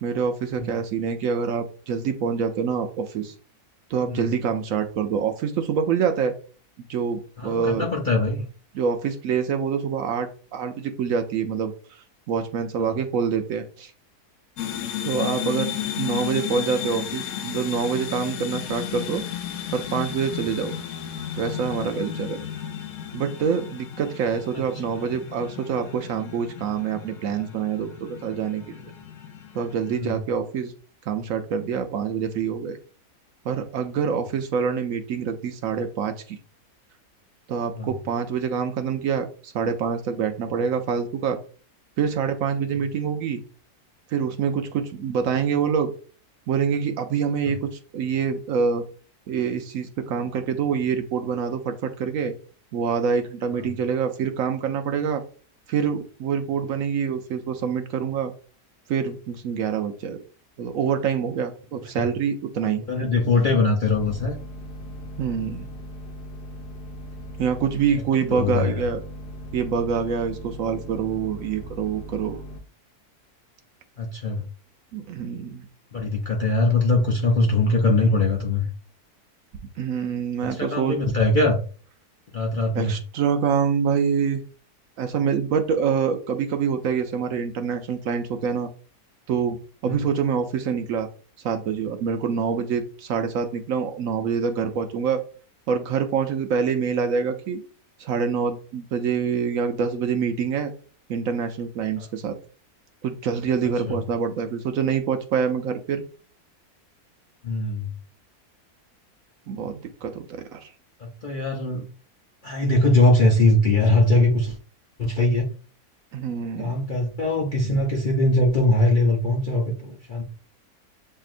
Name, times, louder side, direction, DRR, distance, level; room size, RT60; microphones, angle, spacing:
voice 1, 0.0-3.3 3.9-6.3 6.9-7.9 8.7-11.7 12.3-13.9 15.0-15.7 16.0-19.2 19.7-20.7 21.4-22.4 23.1-28.9 29.5-30.7 31.1-32.8 33.4-36.4 37.5-41.4 42.0-43.4 44.1-45.9 46.5-48.8 49.3-52.3 52.7-55.2 55.7-58.3 58.9-60.2 60.6-62.8 65.2-65.7 67.4-69.0 69.5-72.4 74.9-75.7 79.8-81.0 82.7-84.4 85.0-88.7 89.3-91.1 91.4-95.2 95.7-97.6 98.0-100.7 101.1-102.4 103.0-106.0 109.5-110.7 116.1-116.8, right 6 dB, 70° right, 7 dB, 0.9 m, -26 dB
voice 2, 7.4-8.5 12.8-12.9 24.9-25.1 30.0-30.2 37.8-37.9 47.4-47.5 62.9-64.4 68.1-68.8 74.0-74.4 75.9-78.6 80.4-81.6 82.3-82.9 89.9-90.0 102.0-102.1 103.9-104.0 107.4-107.9 111.0-111.8 112.4-114.6 115.0-115.4 116.6-120.2, left 2 dB, 50° left, -1 dB, 0.6 m, -21 dB
sound 1, 14.6-30.0, left 10 dB, 70° left, 1.0 m, -33 dB
sound 2, 63.8-72.6, equal, 90° left, 1.4 m, -39 dB
7.4 x 2.8 x 2.5 m, 0.39 s
omnidirectional pair, 1.6 m